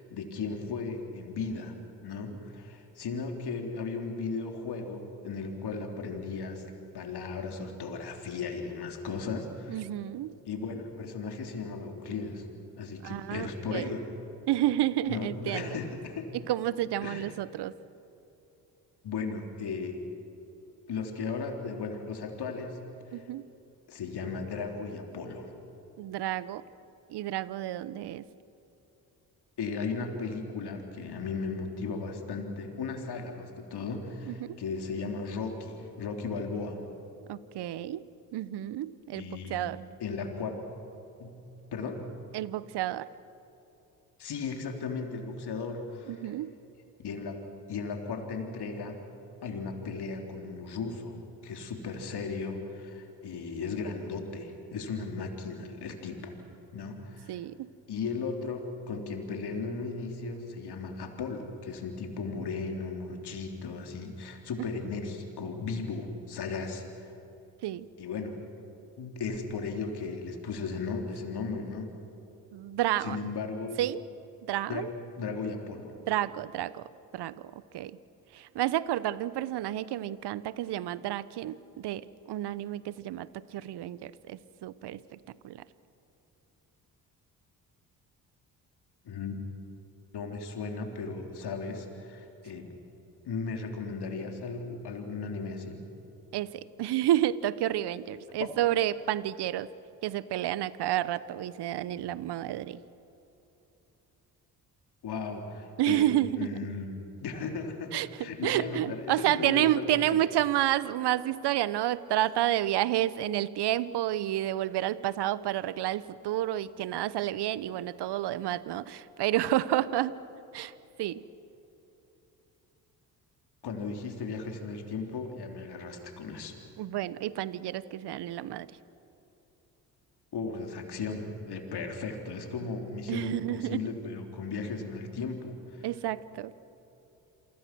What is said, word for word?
de quién fue en vida, ¿no? Sino que había un videojuego en el cual aprendías palabras, ortografía y demás cosas. Uh-huh. Y bueno, el personaje se llamaba Euclides, así que ah, es por ahí. ¿No? Entiendo. ¿Y cómo se llaman los otros? Bueno, eh, los que ahora, eh, bueno, los actuales, uh-huh, se llaman Drago y Apolo. Drago, ¿y Drago de dónde es? Eh, hay una película que a mí me motiva bastante, una saga más que todo, uh-huh, que se llama Rocky, Rocky Balboa. Ok, uh-huh. El boxeador. En la cual, ¿perdón? El boxeador. Sí, exactamente, el boxeador. Uh-huh. Y, en la, y en la cuarta entrega hay una pelea con un ruso que es súper serio y es grandote, es una máquina el tipo, ¿no? Sí. Y el otro con quien peleé en el inicio se llama Apolo, que es un tipo moreno, morochito, así, súper enérgico, vivo, sagaz. Sí. Y bueno, es por ello que les puse ese nombre, ese nombre, ¿no? Drago. Sin embargo, ¿sí? Drago. Dra Drago y Apolo. Drago, Drago, Drago, ok. Me hace acordar de un personaje que me encanta que se llama Draken, de un anime que se llama Tokyo Revengers. Es súper espectacular. No me suena, pero sabes, eh, ¿me recomendarías algo, algún anime así? Ese, Tokyo Revengers. Es sobre pandilleros que se pelean a cada rato y se dan en la madre. Wow. O sea, tiene, tiene mucha más, más historia, ¿no? Trata de viajes en el tiempo y de volver al pasado para arreglar el futuro y que nada sale bien y bueno, todo lo demás, ¿no? Pero sí. Cuando dijiste viajes en el tiempo, ya me agarraste con eso. Bueno, y pandilleros que se dan en la madre. Uh, esa acción de perfecto. Es como Misión Imposible, pero con viajes en el tiempo. Exacto.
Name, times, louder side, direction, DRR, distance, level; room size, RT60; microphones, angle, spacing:
voice 1, 0.0-1.8 2.0-6.6 6.9-9.8 10.5-12.5 12.8-14.0 15.1-16.3 17.0-17.3 19.0-20.0 20.9-22.8 23.1-23.2 23.9-25.5 29.6-36.8 39.1-39.7 40.0-40.6 41.2-41.4 41.7-42.0 44.2-46.3 47.0-47.4 47.7-49.0 49.4-56.3 56.7-57.4 57.9-67.1 68.0-68.4 69.0-71.9 73.0-73.8 74.7-74.9 75.2-75.9 89.1-89.4 90.1-92.7 93.2-95.8 98.4-98.5 105.0-106.9 107.2-110.2 123.6-126.6 130.3-135.9, left 4 dB, 60° left, 3 dB, 3.8 m, -36 dB
voice 2, 9.7-10.4 13.0-13.9 14.5-15.7 16.5-17.7 23.1-23.4 26.0-26.6 27.1-28.2 34.3-34.6 37.3-38.1 38.3-39.8 42.3-43.1 46.1-46.6 57.3-57.7 67.6-67.9 72.5-73.2 73.8-74.0 74.5-74.9 76.1-76.9 77.1-78.0 78.3-85.2 85.4-85.6 96.3-99.7 100.0-102.8 105.8-106.6 107.9-120.2 120.5-120.7 121.0-121.2 126.8-128.7 133.1-133.9 135.8-136.5, right 13 dB, 65° right, 18 dB, 1.0 m, -30 dB
28.0 x 24.0 x 6.2 m, 3.0 s
hypercardioid pair, 50°, 44 cm